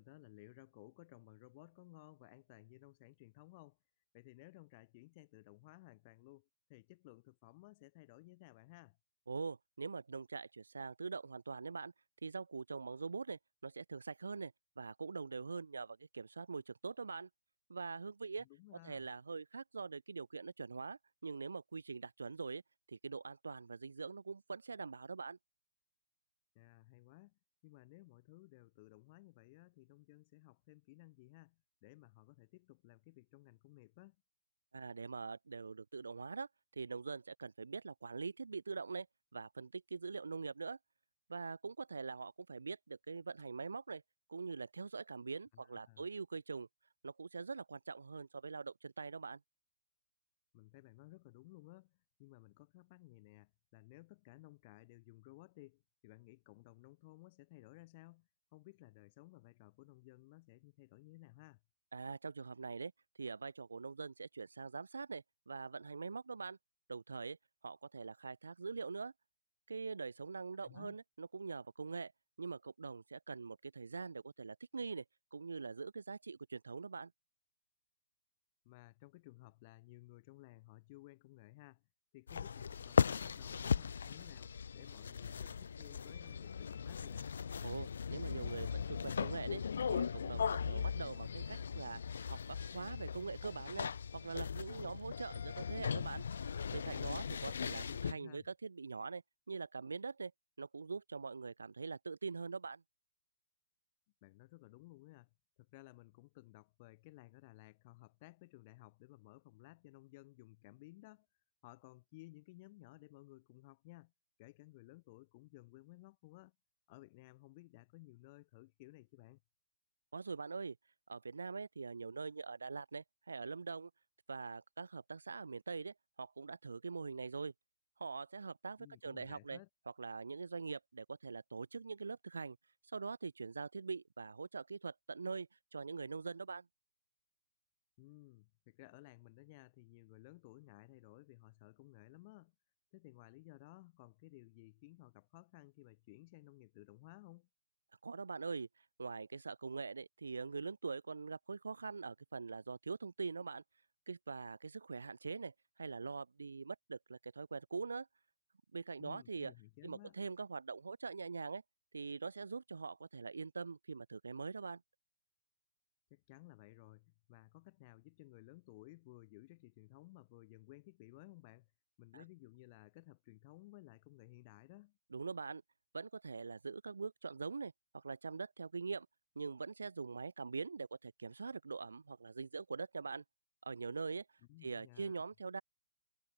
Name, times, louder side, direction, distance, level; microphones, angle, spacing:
voice 1, 0.0-3.8 4.1-9.0 18.4-19.1 26.5-27.3 27.6-34.2 45.5-46.1 50.5-61.6 70.6-71.0 78.6-81.8 82.1-87.3 97.5-98.5 104.2-105.3 105.6-111.3 111.6-114.1 114.4-116.5 116.9-119.4 128.8-129.7 138.0-142.5 142.9-147.5 159.0-160.1 166.1-171.7 172.0-175.0 184.5-185.2, left 21 dB, 40° left, 4.4 m, -58 dB
voice 2, 9.3-11.9 12.2-14.5 14.8-17.3 17.7-18.4 18.8-22.6 22.9-25.4 34.7-36.5 36.8-39.1 39.3-40.8 41.3-44.0 44.3-46.7 47.0-49.4 61.9-62.9 63.2-66.6 66.9-67.4 67.6-69.1 69.7-72.1 72.4-75.0 75.3-77.1 87.6-89.6 89.9-96.2 96.7-99.2 99.5-100.3 100.6-102.8 120.1-120.8 121.1-123.9 124.3-127.5 128.0-129.6 130.0-132.6 132.9-136.6 148.0-148.7 149.0-153.6 154.1-155.5 155.8-158.1 158.7-159.5 159.8-161.6 161.9-164.8 172.1-172.2 175.1-175.6 175.9-179.1 179.4-183.2 183.6-184.3 184.6-185.6, right 4 dB, 85° right, 0.5 m, -43 dB
sound 1, 82.3-98.1, left 6 dB, 75° left, 0.3 m, -38 dB
hypercardioid pair, 135°, 0 cm